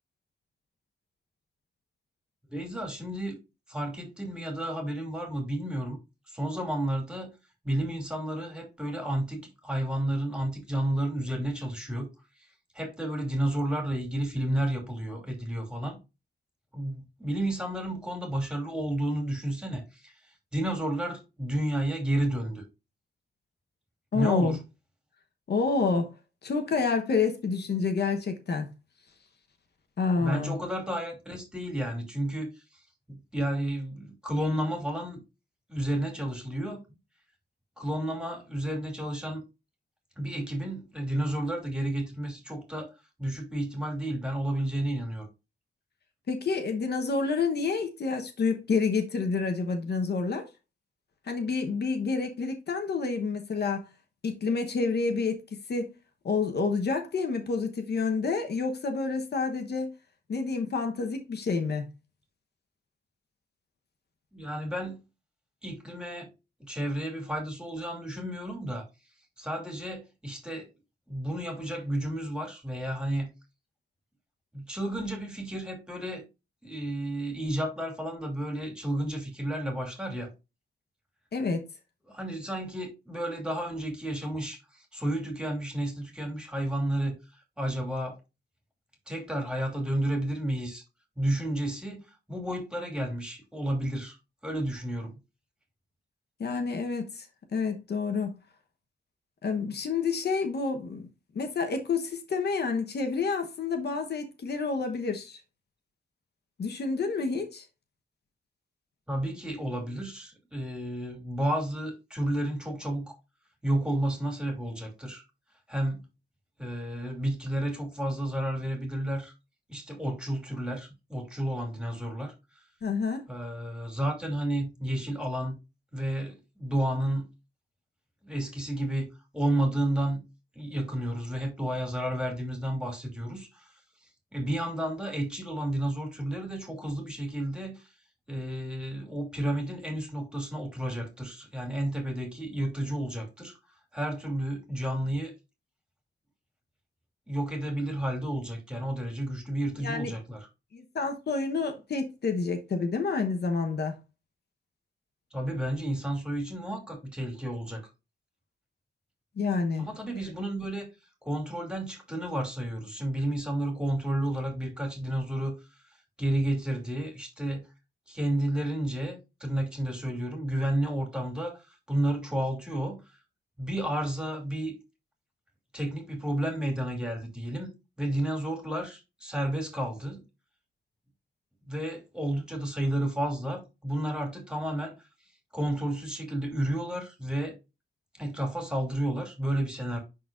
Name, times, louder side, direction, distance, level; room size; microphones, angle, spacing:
voice 1, 2.5-3.4 3.7-6.0 6.3-7.3 7.6-12.1 12.7-16.0 16.7-20.1 20.5-22.6 24.1-24.6 30.2-32.8 33.1-35.2 35.7-36.8 37.8-39.4 40.2-42.9 43.2-45.3 64.3-65.0 65.6-66.3 66.7-68.9 69.4-70.7 71.1-73.3 74.5-76.2 76.6-80.3 82.1-87.2 87.6-88.2 89.1-90.8 91.2-92.0 92.3-95.2 109.1-113.2 113.6-115.2 115.7-116.0 116.6-119.3 119.7-122.3 123.3-125.6 125.9-127.3 128.2-129.1 129.3-130.2 130.5-133.7 134.3-137.9 138.3-143.5 143.9-145.3 147.3-150.4 155.3-157.9 159.8-160.9 161.2-165.5 166.2-167.6 168.1-173.0 173.6-174.8 175.7-177.7 178.0-180.2 181.7-185.1 185.5-187.5 188.2-190.0, right 1 dB, 5° right, 2.7 m, -31 dB
voice 2, 24.1-24.6 25.5-26.1 26.4-28.7 30.0-30.6 46.3-50.5 51.2-53.9 54.2-55.4 55.7-55.9 56.2-59.9 60.3-61.9 81.3-81.6 96.4-98.4 99.4-101.1 101.3-105.4 106.6-107.6 122.8-123.3 149.8-150.1 150.7-153.9 159.4-159.9, left 4 dB, 70° left, 1.1 m, -28 dB
11.0 x 4.0 x 2.5 m
wide cardioid pair, 110°, 17 cm